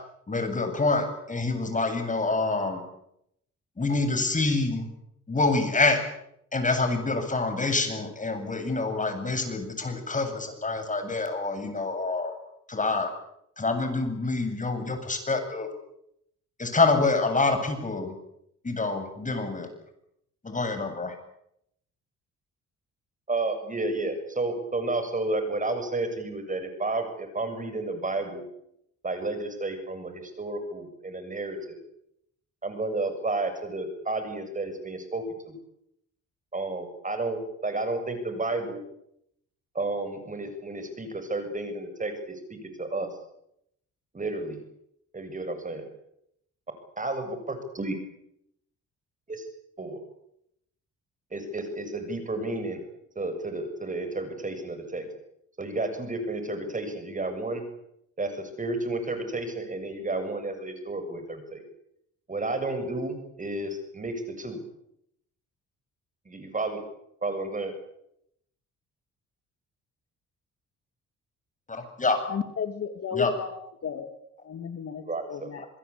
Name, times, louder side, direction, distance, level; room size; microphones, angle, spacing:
voice 1, 0.3-2.8 3.8-4.9 5.3-6.0 6.5-12.3 12.7-13.1 13.6-15.7 16.6-18.1 18.6-19.7 20.4-21.1 72.0-72.2 73.1-73.3, left 3 dB, 25° left, 7.9 m, -26 dB
voice 2, 23.3-28.4 29.0-31.8 32.6-35.6 36.5-38.8 39.7-43.1 44.1-44.6 45.1-45.8 47.0-48.0 49.3-49.5 49.8-50.0 51.3-52.8 53.2-55.0 55.6-57.6 58.2-61.6 62.3-64.6 66.3-66.8 67.2-67.7 75.0-75.5, right 2 dB, 25° right, 7.7 m, -31 dB
voice 3, 72.3-74.1 74.4-75.0 75.3-75.6, left 7 dB, 50° left, 2.6 m, -33 dB
26.5 x 21.5 x 8.7 m
cardioid pair, 90°, 30 cm